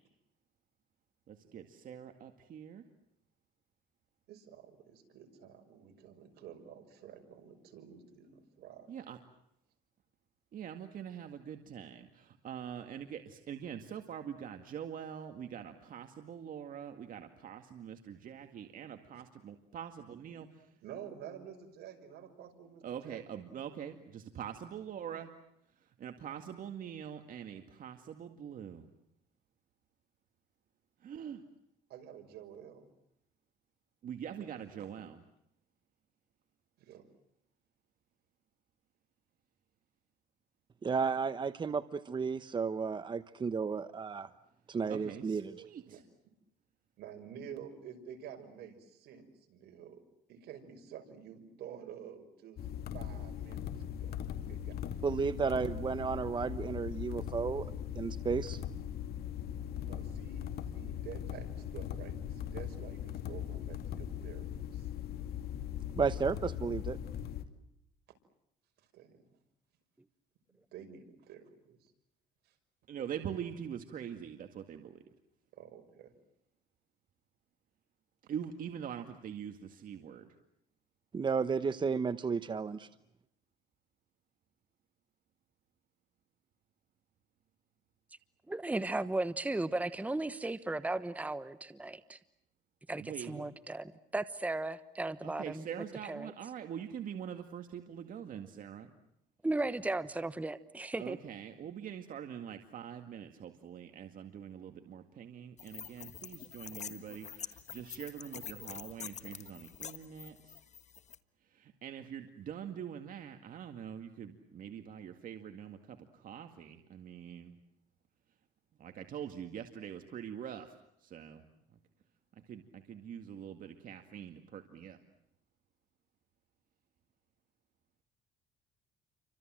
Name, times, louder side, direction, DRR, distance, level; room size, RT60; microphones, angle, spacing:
voice 1, 1.3-2.8 8.9-9.2 10.5-20.5 22.8-25.3 26.0-28.8 31.0-31.4 34.0-35.2 44.9-46.0 72.9-75.0 78.3-80.3 93.0-93.4 95.2-98.9 101.0-110.5 111.5-117.5 118.8-120.7 121.0-121.4 122.5-125.0, right 8 dB, 55° right, 6 dB, 2.1 m, -44 dB
voice 2, 4.3-8.9 19.1-19.2 20.8-23.4 31.9-32.9 34.3-34.9 36.8-37.1 45.9-46.0 47.0-50.0 50.3-52.6 52.9-54.2 54.5-54.7 59.8-64.9 68.9-69.2 70.7-71.9 72.4-72.5 75.5-76.1, right 8 dB, 75° right, 5 dB, 5.8 m, -50 dB
voice 3, 40.8-44.3 44.7-45.6 55.0-57.7 58.0-58.6 66.0-67.0 81.1-82.9, right 5 dB, 25° right, 12 dB, 1.0 m, -33 dB
sound 1, 52.6-67.5, left 10 dB, 65° left, 2.5 m, -40 dB
voice 4, 88.5-92.2 92.9-95.7 96.0-96.3 99.4-101.2, right 2 dB, 10° right, 13 dB, 1.1 m, -35 dB
sound 2, 105.6-111.2, left 8 dB, 45° left, 1.6 m, -46 dB
30.0 x 25.5 x 7.7 m, 0.79 s
cardioid pair, 110°, 17 cm